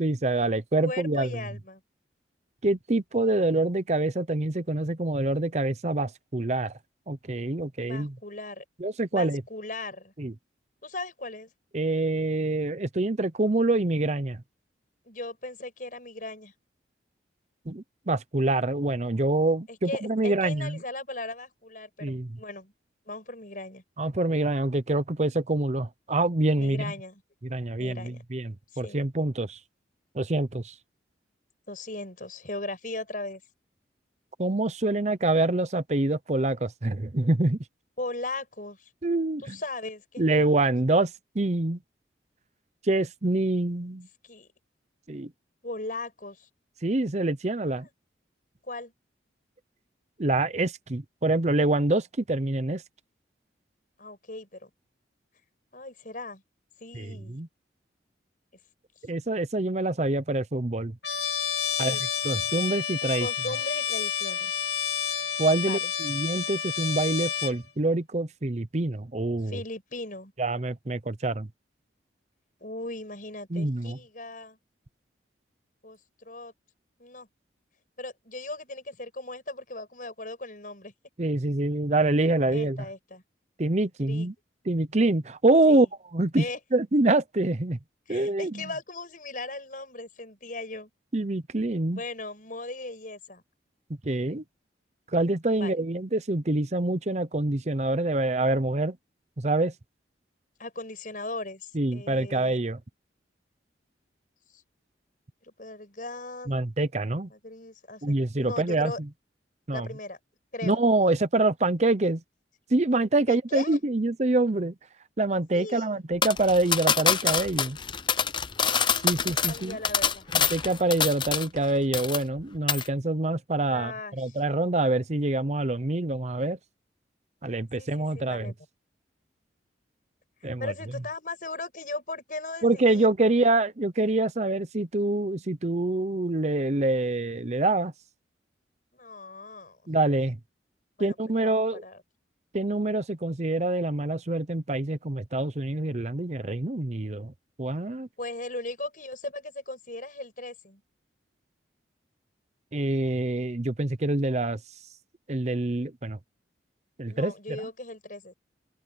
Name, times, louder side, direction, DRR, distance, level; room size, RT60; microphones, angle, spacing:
voice 1, 0.0-1.3 2.6-6.7 7.1-8.1 8.8-9.4 10.2-10.3 11.7-14.4 17.7-20.8 22.0-22.4 24.0-26.9 27.4-29.6 30.1-30.7 34.4-37.6 39.0-39.6 40.2-41.8 42.8-44.1 45.1-45.3 46.8-47.9 50.2-52.8 56.9-57.5 59.0-61.0 61.8-62.0 62.2-63.3 65.4-69.6 70.4-71.5 73.5-74.0 81.2-82.9 83.6-84.3 84.7-85.9 86.1-86.5 86.7-87.8 88.1-88.7 91.1-92.0 94.0-94.4 95.1-99.0 99.4-99.7 101.7-102.8 106.5-107.3 108.0-108.9 109.7-109.9 110.6-112.2 112.7-114.7 115.2-117.8 119.0-119.8 120.3-126.6 127.4-128.5 130.4-130.7 132.6-137.9 139.9-140.4 141.0-141.8 142.5-147.3 147.6-148.1 152.7-154.6 155.3-156.2 157.0-157.6, right 2 dB, 35° right, 0.8 m, -26 dB
voice 2, 0.8-1.8 7.8-8.6 9.1-10.1 10.8-11.5 15.1-16.5 19.7-22.7 23.1-23.8 26.6-27.2 27.8-28.2 28.7-29.0 31.7-33.4 38.0-38.9 39.4-40.5 44.2-44.5 45.6-46.5 47.7-47.8 48.6-48.9 54.0-54.7 55.7-56.4 56.8-57.4 61.8-62.0 63.2-64.6 65.6-65.9 69.4-70.3 72.6-74.6 75.8-76.5 77.0-77.3 78.0-80.9 82.5-83.2 84.0-84.3 85.7-85.9 86.4-86.6 88.1-90.9 91.9-93.4 95.6-95.8 100.6-102.6 105.4-106.6 107.3-109.0 109.7-110.2 110.5-110.8 113.3-113.8 115.5-116.0 119.0-120.3 123.7-124.4 127.8-128.5 130.4-133.1 138.9-139.8 141.0-141.1 141.4-142.0 148.2-150.8 157.1-158.3, left 2 dB, 45° left, 6.6 m, -38 dB
Trumpet, 61.0-67.6, left 8 dB, 60° left, 3.2 m, -30 dB
sound 1, 116.2-121.7 121.9-122.4 122.7-122.9, left 7 dB, 25° left, 0.6 m, -25 dB
open air
head